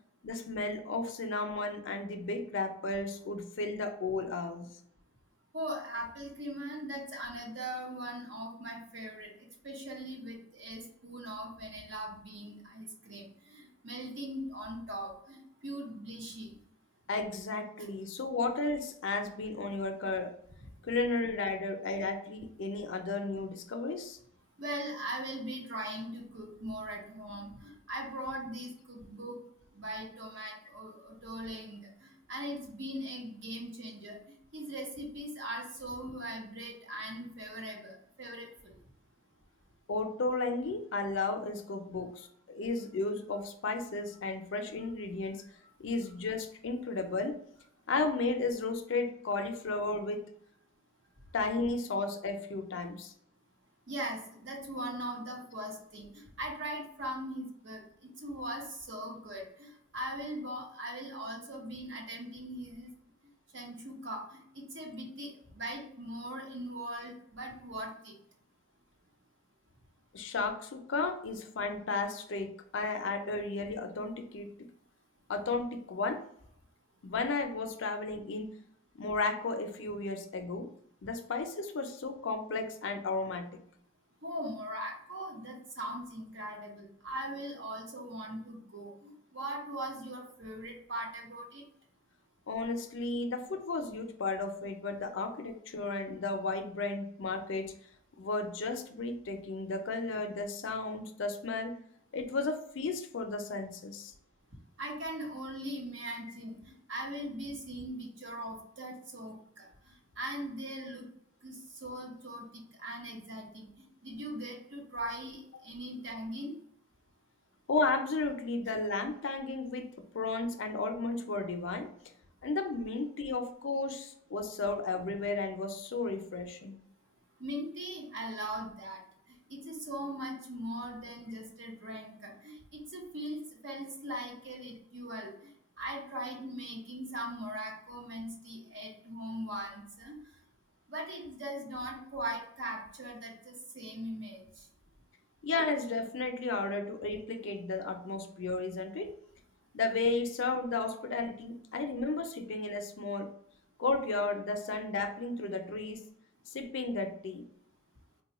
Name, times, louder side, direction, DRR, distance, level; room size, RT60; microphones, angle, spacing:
voice 1, 0.2-4.7 17.1-20.4 20.8-24.2 39.9-45.4 45.8-47.4 47.9-50.3 51.3-53.1 70.1-74.5 75.3-76.3 77.0-78.5 79.0-80.7 81.0-83.6 92.5-97.7 98.2-101.7 102.1-104.1 117.7-121.9 122.4-126.8 145.4-149.2 149.7-153.3 153.8-156.0 156.5-157.4, left 3 dB, 85° left, 7 dB, 0.5 m, -34 dB
voice 2, 5.5-9.3 9.6-16.6 24.6-29.4 29.7-38.7 53.9-62.9 63.5-68.1 84.2-91.6 104.8-111.1 111.4-113.7 114.0-116.6 127.4-129.0 129.5-135.5 135.8-140.2 140.9-144.7, right 1 dB, 75° right, 1 dB, 1.0 m, -40 dB
4.3 x 2.3 x 2.9 m, 0.68 s
head